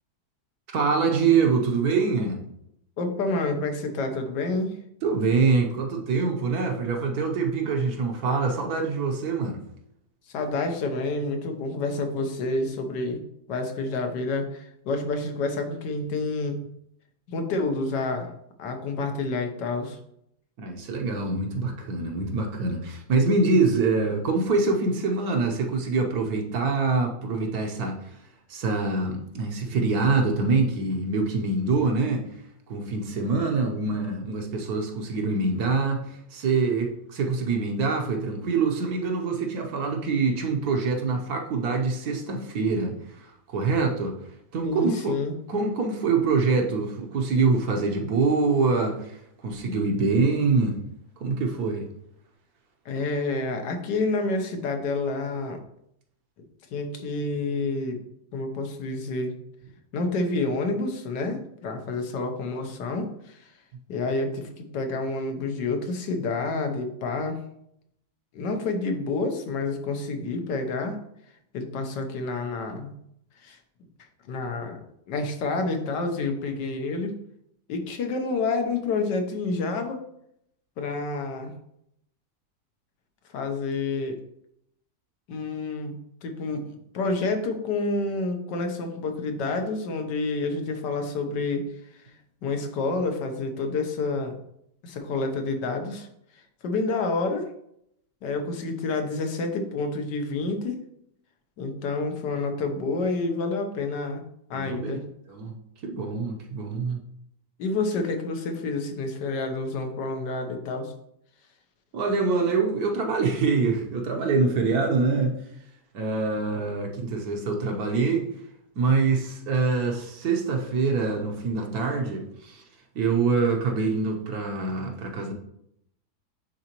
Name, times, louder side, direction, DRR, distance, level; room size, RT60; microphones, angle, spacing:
voice 1, 0.7-2.4 5.0-9.6 20.6-28.1 28.5-32.3 32.7-42.9 43.2-44.2 44.5-45.2 45.5-50.8 51.2-51.9 104.5-104.9 105.3-105.5 105.8-107.0 111.9-115.4 115.9-118.3 118.8-122.6 122.9-125.3, right 4 dB, 65° right, 2 dB, 1.3 m, -25 dB
voice 2, 3.0-4.8 10.3-13.2 13.5-16.6 17.3-18.3 18.6-20.0 44.6-45.3 52.8-55.6 56.7-58.0 58.3-59.3 59.9-63.5 63.9-67.4 68.3-71.0 71.5-72.9 73.4-73.6 74.3-74.8 75.1-77.1 77.7-80.0 80.8-81.5 83.3-84.2 85.3-85.9 86.2-86.6 86.9-91.6 92.0-92.1 92.4-94.4 94.8-96.1 96.6-97.5 98.2-100.8 101.6-104.2 104.5-105.0 107.6-110.9, left 3 dB, 80° left, 5 dB, 1.5 m, -28 dB
9.6 x 3.8 x 2.9 m, 0.75 s
omnidirectional pair, 1.8 m